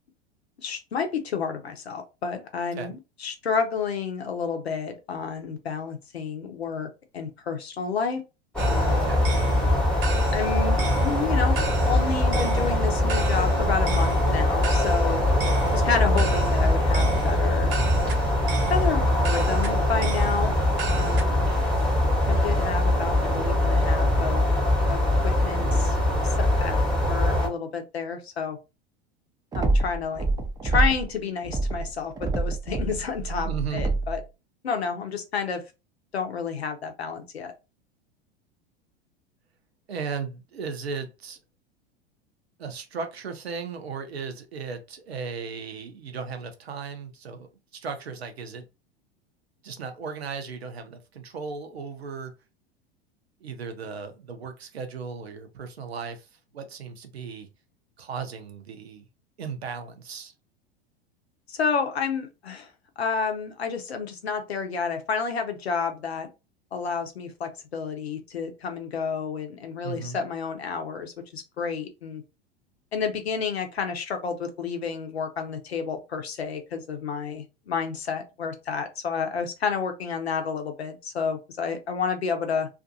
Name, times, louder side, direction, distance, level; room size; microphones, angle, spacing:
voice 1, 0.6-6.9 7.1-8.2 8.7-9.2 10.3-10.8 11.0-11.6 11.8-15.2 15.7-17.7 18.7-20.6 21.0-21.5 22.3-24.4 24.9-26.0 26.4-26.8 27.1-28.6 29.5-30.3 30.6-34.2 34.6-35.6 36.1-37.5 61.5-62.7 63.0-66.3 66.7-72.2 72.9-82.7, left 5 dB, 85° left, 0.8 m, -30 dB
sound 1, 8.5-27.5, left 1 dB, 5° left, 0.9 m, -22 dB
sound 2, 8.6-21.2, right 7 dB, 35° right, 0.8 m, -34 dB
voice 2, 8.9-9.3 15.1-15.4 21.2-21.5 33.4-33.9 39.9-41.4 42.6-48.7 49.6-52.4 53.4-57.5 58.0-59.1 59.4-60.3 69.8-70.2, right 5 dB, 85° right, 0.7 m, -36 dB
sound 3, 29.5-31.1 31.4-34.2, right 3 dB, 15° right, 0.5 m, -26 dB
2.5 x 2.4 x 2.6 m
hypercardioid pair, 90°, 31 cm